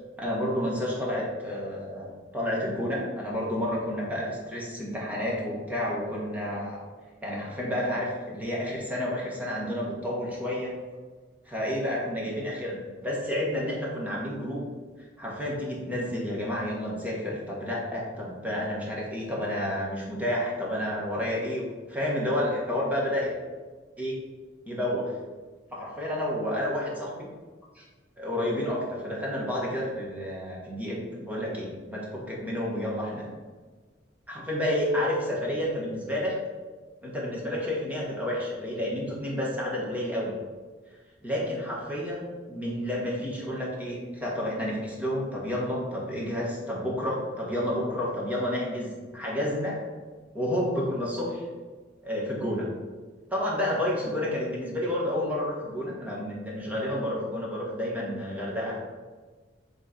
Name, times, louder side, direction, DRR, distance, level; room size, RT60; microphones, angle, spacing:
voice 1, 0.2-2.1 2.3-6.8 7.2-10.8 11.4-14.6 15.2-23.3 24.0-24.2 24.7-25.1 25.7-27.3 27.7-27.8 28.2-33.2 34.3-36.3 37.0-40.3 41.2-49.9 50.3-51.4 52.0-52.7 53.3-58.8, left 1 dB, 10° right, -5 dB, 1.5 m, -30 dB
7.5 x 3.3 x 4.3 m, 1.4 s
head